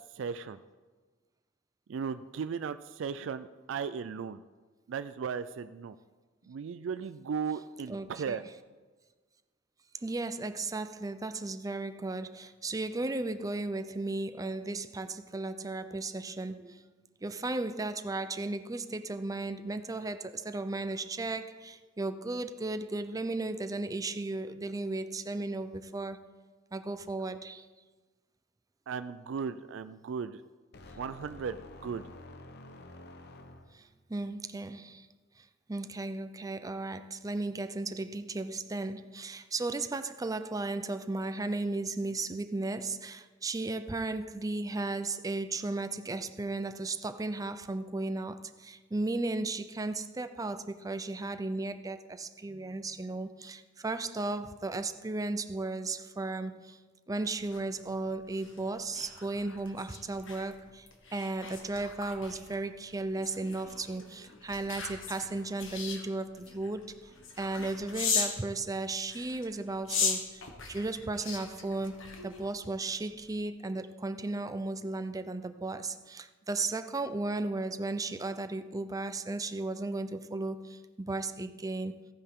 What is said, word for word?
session. You know, giving out session I alone. That is why I said no. We usually go in pair. Okay. Yes, exactly. That is very good. So you're going to be going with me on this particular therapy session. You're fine with that, right? You're in a good state of mind. Mental health state of mind is check. You're good, good, good. Let me know if there's any issue you're dealing with. Let me know before I go forward. I'm good. I'm good. one hundred good. Okay. Okay, okay, all right. Let me get into the details then. So, this particular client of mine, her name is Miss Witness. She apparently has a traumatic experience that is stopping her from going out, meaning she can't step out because she had a near death experience. You know, first off, the experience was from when she was on a bus going home after work, and the driver was very careless enough to highlight a passenger in the middle of the road. And uh, during that process, she was about to, she was just pressing her phone. The bus was shaky, and the container almost landed on the bus. The second one was when she ordered the Uber since she wasn't going to follow bus again.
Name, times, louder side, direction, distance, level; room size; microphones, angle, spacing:
voice 1, 0.1-0.6 1.9-4.4 4.9-6.0 6.5-8.4 28.9-30.4 31.0-31.6 31.8-32.1, right 6 dB, 70° right, 0.4 m, -36 dB
voice 2, 7.9-8.4 10.0-16.8 17.2-26.2 26.7-27.7 33.7-35.1 35.4-56.8 57.1-67.1 67.4-82.0, right 2 dB, 20° right, 0.5 m, -35 dB
sound 1, 30.7-34.0, left 1 dB, 60° left, 0.9 m, -49 dB
sound 2, 57.2-68.4 69.0-72.7 73.1-73.3, left 5 dB, 85° left, 1.6 m, -38 dB
15.0 x 9.8 x 3.7 m
head